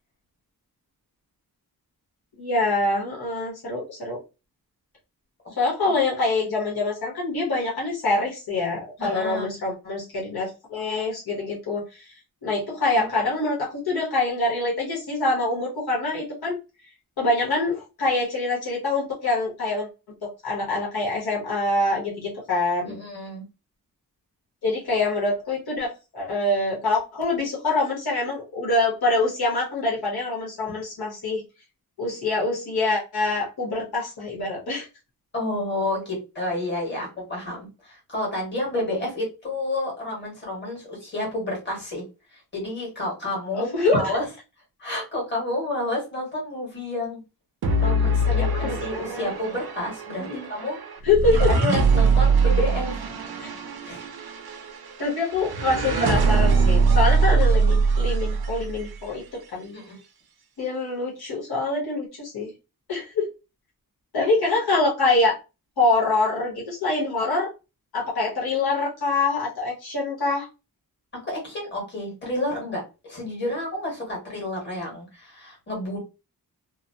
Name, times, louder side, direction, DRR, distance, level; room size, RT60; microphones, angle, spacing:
voice 1, 2.4-4.2 5.5-12.1 12.4-16.6 17.2-19.9 20.2-23.0 24.6-31.4 32.0-34.9 43.5-44.2 48.3-49.3 50.3-50.5 51.0-51.5 53.4-53.5 55.0-59.7 60.6-62.5 62.9-63.3 64.1-65.3 65.8-67.5 67.9-70.5, left 2 dB, 80° left, -3 dB, 1.1 m, -25 dB
voice 2, 9.0-9.5 12.9-13.1 22.8-23.4 35.3-42.0 42.3-44.3 44.8-47.2 47.8-50.8 51.5-52.9 53.8-54.0 59.7-60.0 71.2-76.0, left 1 dB, 30° left, -3 dB, 1.5 m, -30 dB
sound 1, 47.6-58.9, right 3 dB, 80° right, 0.6 m, -22 dB
2.9 x 2.0 x 2.7 m, 0.28 s
wide cardioid pair, 160°, 37 cm